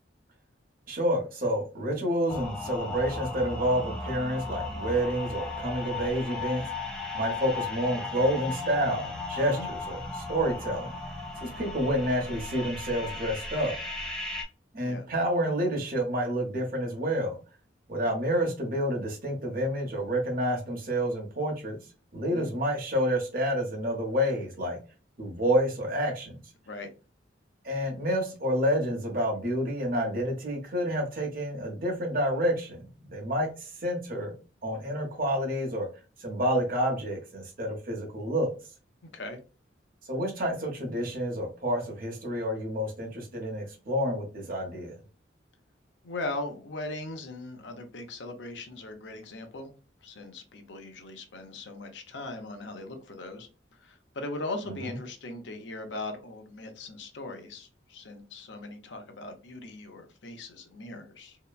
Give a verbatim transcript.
Sure. So rituals and celebrations that involve appearance, like weddings or coming of age events, might focus more on clothing style, gestures, or storytelling, since people wouldn't naturally see themselves dressed up. And Yeah. power and leadership might look different as well. Without mirrors to build a distinctive image or recognize themselves in portraits, leaders might show their status in other ways, like through voice or actions. Right. And myths or legends about beauty and identity could have taken a different direction. They might center on inner qualities or symbolic objects instead of physical looks. Okay. So, which types of traditions or parts of history are you most interested in exploring with this idea? Well, weddings and other big celebrations are a great example, since people usually spend so much time on how they look for those. But it would also be Hmm. interesting to hear about old myths and stories, since so many talk about beauty or faces and mirrors.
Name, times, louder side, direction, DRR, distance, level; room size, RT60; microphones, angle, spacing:
voice 1, 0.9-6.9 7.1-10.9 11.4-13.7 14.7-17.4 17.9-21.8 22.1-24.8 25.2-26.4 27.6-32.8 33.0-34.3 34.6-35.9 36.2-38.5 40.1-44.9 54.6-54.9, equal, 50° right, 0 dB, 0.9 m, -29 dB
sound 1, 2.3-14.4, left 3 dB, 5° left, 0.5 m, -36 dB
voice 2, 46.0-49.7 50.0-61.4, left 2 dB, 70° left, 5 dB, 0.6 m, -39 dB
2.8 x 2.1 x 2.3 m, 0.35 s
head